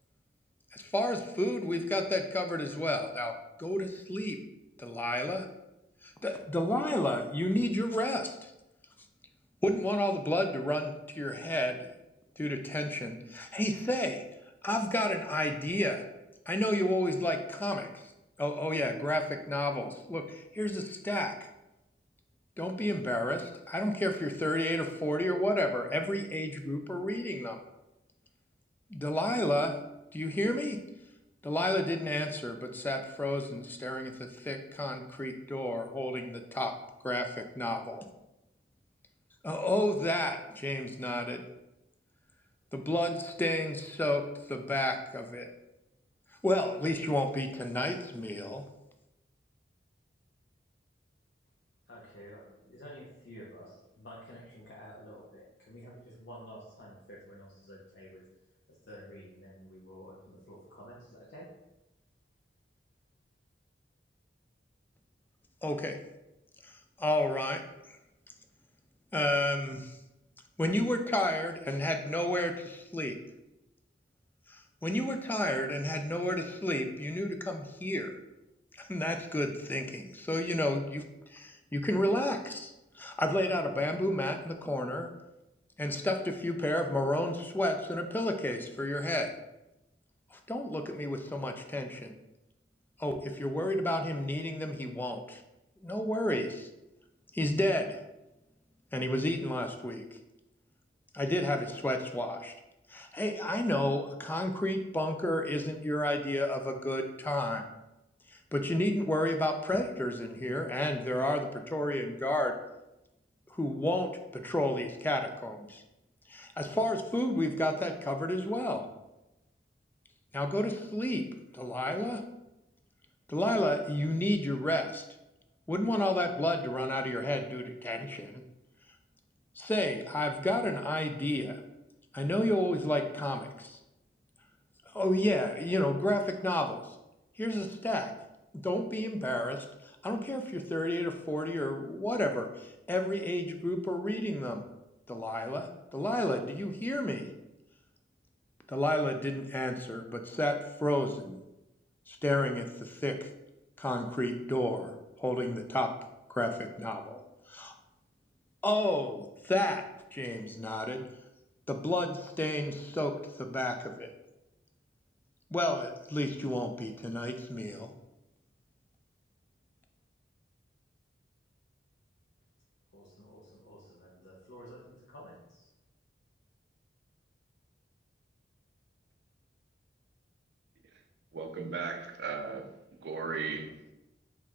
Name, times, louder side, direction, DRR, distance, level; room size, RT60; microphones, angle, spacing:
voice 1, 0.7-4.4 4.8-5.5 6.0-8.5 9.6-11.9 12.4-14.2 14.6-16.0 16.5-18.1 18.4-21.3 22.6-27.6 28.9-29.8 30.1-30.8 31.4-36.7 37.0-38.1 39.4-41.4 42.7-45.5 46.4-48.6 65.6-66.0 66.6-66.7 67.0-67.6 69.1-70.0 70.6-73.2 74.5-78.1 78.8-81.0 81.3-85.1 85.8-89.3 90.3-92.2 93.0-95.4 95.8-96.7 97.3-98.0 98.9-100.0 101.1-102.5 102.9-107.6 108.3-112.5 113.5-115.8 116.3-118.9 120.3-121.2 121.5-122.2 123.3-125.0 125.7-128.4 129.6-131.6 132.1-133.8 134.9-137.0 137.4-138.1 138.6-144.6 145.1-147.3 148.7-151.4 152.1-153.3 153.8-155.9 156.3-157.2 157.5-157.7 158.6-159.8 160.1-161.0 161.7-164.1 165.5-167.9, left 1 dB, 10° left, 5 dB, 0.3 m, -31 dB
voice 2, 51.9-58.2 58.7-61.5 172.9-175.7, equal, 75° left, -6 dB, 0.8 m, -50 dB
voice 3, 181.3-182.7 183.0-183.9, right 5 dB, 70° right, 4 dB, 0.5 m, -36 dB
4.6 x 2.5 x 3.5 m, 0.94 s
head